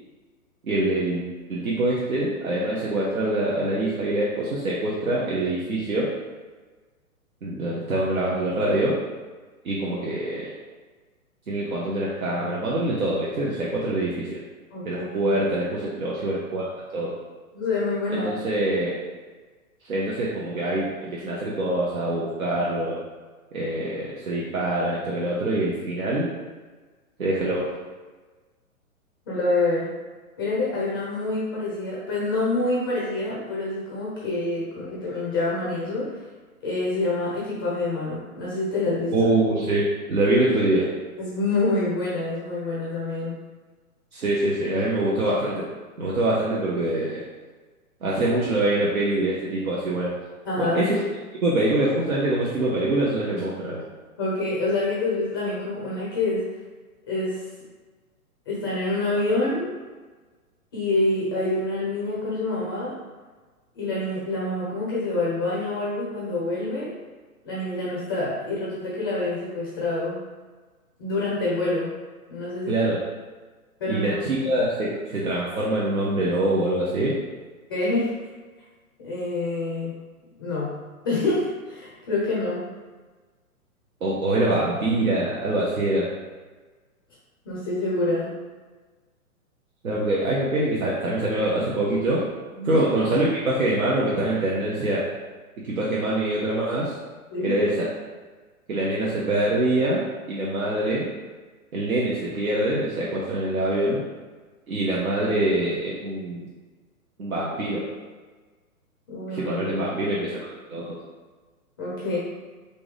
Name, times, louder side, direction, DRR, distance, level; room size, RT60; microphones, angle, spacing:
voice 1, 0.6-1.2 1.5-6.1 7.4-9.0 9.6-10.4 11.5-14.3 14.8-16.6 16.9-17.1 18.1-19.0 19.8-23.0 23.5-26.3 27.2-27.7 39.1-40.9 44.1-45.6 46.0-47.2 48.0-50.1 50.6-51.0 51.4-53.8 72.7-73.0 73.9-77.2 84.0-86.1 89.8-92.3 92.6-95.0 95.6-96.9 97.4-97.9 98.7-100.0 100.3-101.1 101.7-104.0 104.7-106.5 107.2-107.8 109.3-111.0, right 1 dB, 70° right, -6 dB, 0.8 m, -24 dB
voice 2, 14.7-15.3 17.5-18.3 29.3-29.9 30.4-36.2 36.6-39.3 41.2-43.3 50.4-50.8 54.2-56.4 57.1-57.4 58.5-59.7 60.7-63.0 63.7-66.9 67.4-70.2 71.0-71.9 72.3-72.8 73.8-74.1 74.4-74.5 77.7-78.2 79.0-79.9 80.4-80.8 81.0-82.6 87.4-88.3 92.5-92.8 97.3-97.6 109.1-109.6 111.8-112.2, left 2 dB, 15° left, -6 dB, 0.4 m, -26 dB
3.3 x 2.6 x 3.3 m, 1.3 s
figure-of-eight pair, 115°, 43 cm